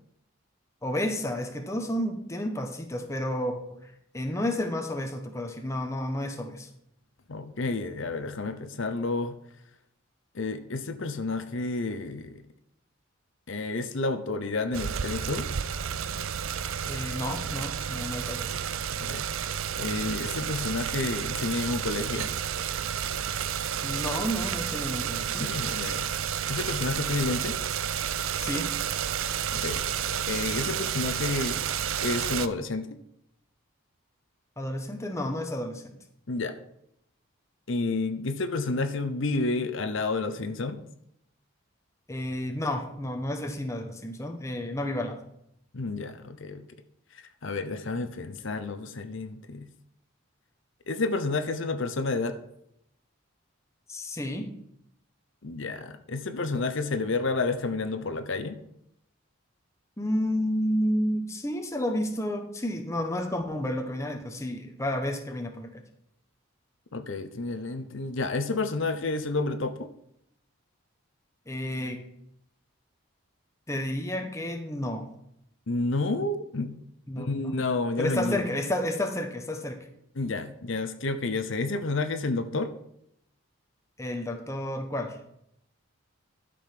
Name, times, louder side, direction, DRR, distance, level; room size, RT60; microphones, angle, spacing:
voice 1, 0.8-6.7 16.9-18.6 23.8-25.5 28.4-28.7 34.6-36.0 42.1-45.2 53.9-54.5 60.0-65.8 71.5-72.0 73.7-75.1 77.1-77.6 78.0-79.9 84.0-85.2, left 1 dB, 15° left, 4 dB, 1.0 m, -31 dB
voice 2, 7.3-9.4 10.3-12.4 13.5-15.5 19.0-22.3 25.4-26.1 26.5-27.6 29.5-29.8 30.3-31.6 32.0-33.0 36.3-36.6 37.7-40.8 45.7-46.7 47.1-49.7 50.9-52.4 55.4-58.6 66.9-69.9 75.7-76.8 77.2-78.5 80.2-82.8, left 3 dB, 65° left, 9 dB, 0.8 m, -30 dB
sound 1, 14.7-32.5, right 8 dB, 75° right, 0.6 m, -31 dB
12.0 x 5.3 x 5.9 m, 0.76 s
head